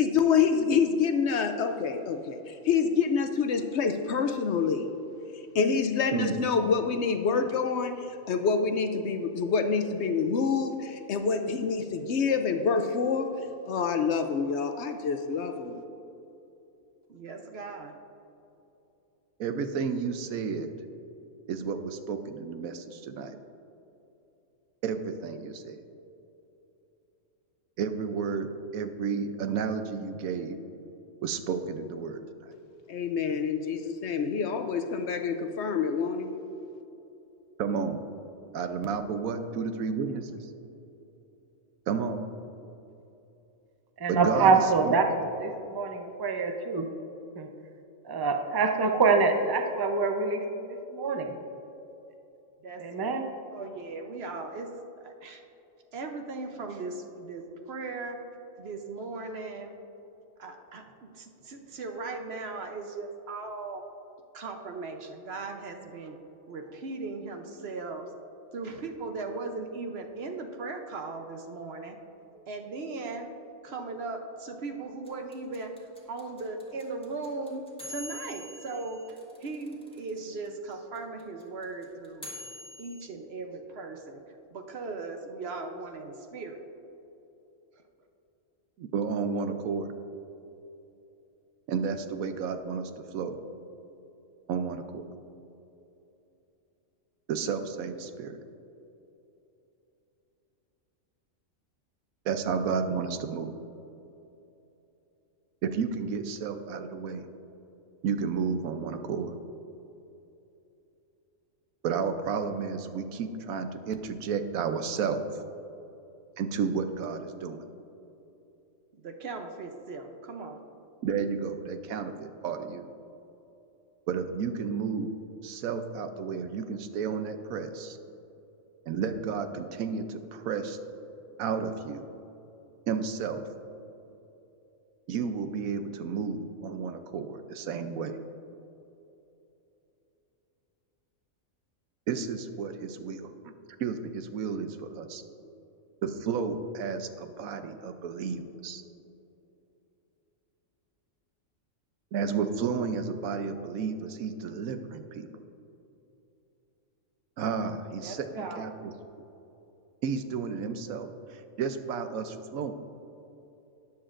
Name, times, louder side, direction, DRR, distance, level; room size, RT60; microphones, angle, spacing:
voice 1, 0.0-4.9 5.5-8.0 8.3-13.3 13.7-15.8 32.9-36.3, left 5 dB, 65° left, 7 dB, 0.8 m, -27 dB
voice 2, 17.1-17.9 52.6-53.1 53.5-55.4 55.9-58.2 58.6-59.7 60.4-63.8 64.3-66.2 66.5-68.1 68.5-72.0 72.3-73.3 73.6-75.7 76.1-82.3 82.8-84.2 84.5-86.6 118.9-120.6 158.0-158.7, right 3 dB, 55° right, 5 dB, 0.9 m, -38 dB
voice 3, 19.4-20.7 21.5-23.4 24.8-25.8 27.8-28.5 28.7-30.6 31.2-32.2 37.6-38.0 38.5-40.5 41.9-42.3 44.1-45.2 88.8-89.9 91.7-93.4 94.5-95.1 97.3-98.4 102.3-103.6 105.6-107.3 108.0-109.3 111.8-115.3 116.4-117.6 121.0-122.8 124.1-125.1 125.4-128.0 128.9-130.8 131.4-132.0 132.9-133.4 135.1-138.2 142.1-143.5 143.8-145.2 146.0-148.8 152.1-155.3 157.4-158.9 160.0-162.7, right 6 dB, 85° right, 8 dB, 1.1 m, -32 dB
voice 4, 44.0-46.9 47.4-47.5 48.0-50.6 50.9-51.3 52.8-53.2, right 4 dB, 30° right, 5 dB, 0.5 m, -25 dB
sound 1, 75.1-80.2 80.5-80.6 80.7-83.0, left 2 dB, 5° left, 1.4 m, -44 dB
13.0 x 9.8 x 2.5 m, 2.9 s
omnidirectional pair, 1.4 m